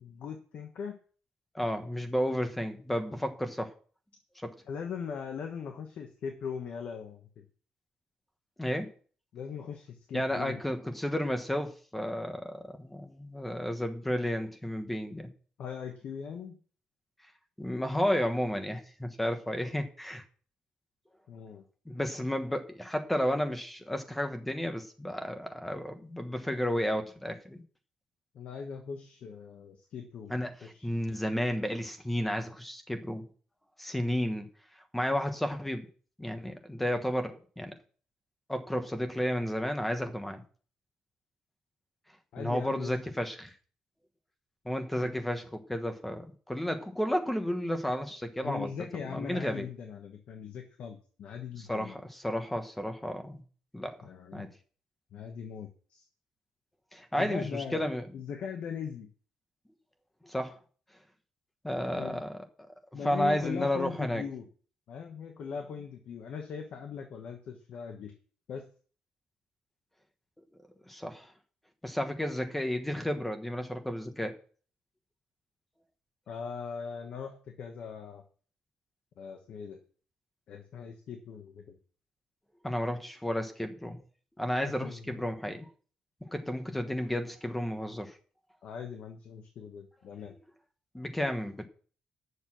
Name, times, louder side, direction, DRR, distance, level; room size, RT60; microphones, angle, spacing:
voice 1, 0.0-1.0 4.7-7.4 9.3-10.6 15.6-16.6 21.3-21.6 28.3-30.3 30.6-30.9 42.3-42.9 48.4-52.0 54.0-54.5 55.1-56.0 57.2-57.9 58.1-59.1 61.9-62.2 62.9-64.5 64.9-68.1 68.5-68.6 76.3-78.2 79.2-79.8 80.5-81.8 84.6-85.2 88.6-90.4, left 6 dB, 55° left, 4 dB, 1.3 m, -40 dB
voice 2, 1.5-3.7 4.4-4.5 8.6-8.9 10.1-15.3 17.6-20.2 21.9-27.6 30.3-33.3 33.8-34.5 34.9-35.8 36.2-37.8 38.5-40.4 42.4-43.5 44.6-49.7 51.7-53.4 53.7-54.0 54.3-54.5 56.9-58.1 60.2-60.6 61.6-62.4 62.9-64.2 70.9-71.3 71.8-74.3 82.6-84.0 84.4-85.7 86.3-88.2 90.9-91.7, equal, 5° left, 6 dB, 1.3 m, -32 dB
9.8 x 6.7 x 6.1 m, 0.42 s
cardioid pair, 170°, 3 cm